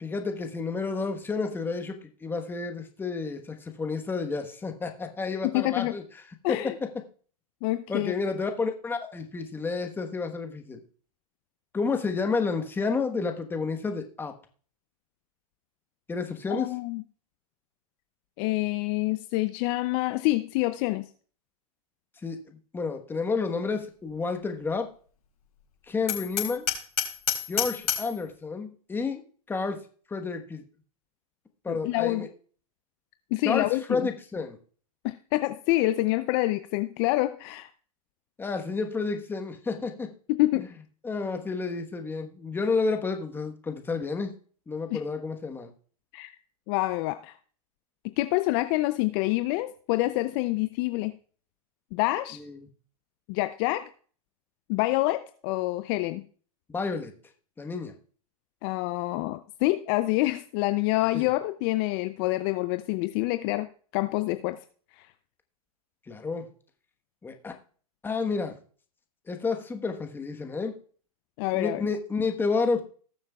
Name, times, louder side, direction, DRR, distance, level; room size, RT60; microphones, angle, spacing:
voice 1, 0.0-6.0 6.5-6.7 7.9-10.8 11.7-14.3 16.1-16.7 22.2-24.9 25.9-26.6 27.5-29.2 29.5-29.8 30.1-30.6 31.6-32.3 33.4-34.6 38.4-40.1 40.5-40.7 41.0-44.3 44.7-45.7 52.4-52.6 56.7-57.1 57.6-57.9 61.1-61.3 66.1-66.5 67.2-67.5 68.0-68.6 69.3-70.7 71.5-72.8, left 4 dB, 10° left, 5 dB, 1.2 m, -30 dB
voice 2, 5.5-6.0 6.4-6.7 7.6-8.1 16.5-17.0 18.4-21.1 31.7-32.3 33.3-34.1 35.0-37.7 40.3-40.7 44.9-45.0 46.1-46.3 46.7-47.4 48.2-51.1 51.9-52.4 53.3-53.9 54.7-56.2 58.6-64.6 65.0-65.1 71.4-71.8, left 18 dB, 40° left, 11 dB, 0.5 m, -27 dB
Hammer, 26.1-28.2, left 9 dB, 85° left, 4.5 m, -29 dB
19.0 x 7.1 x 2.4 m, 0.43 s
hypercardioid pair, 120°, 19 cm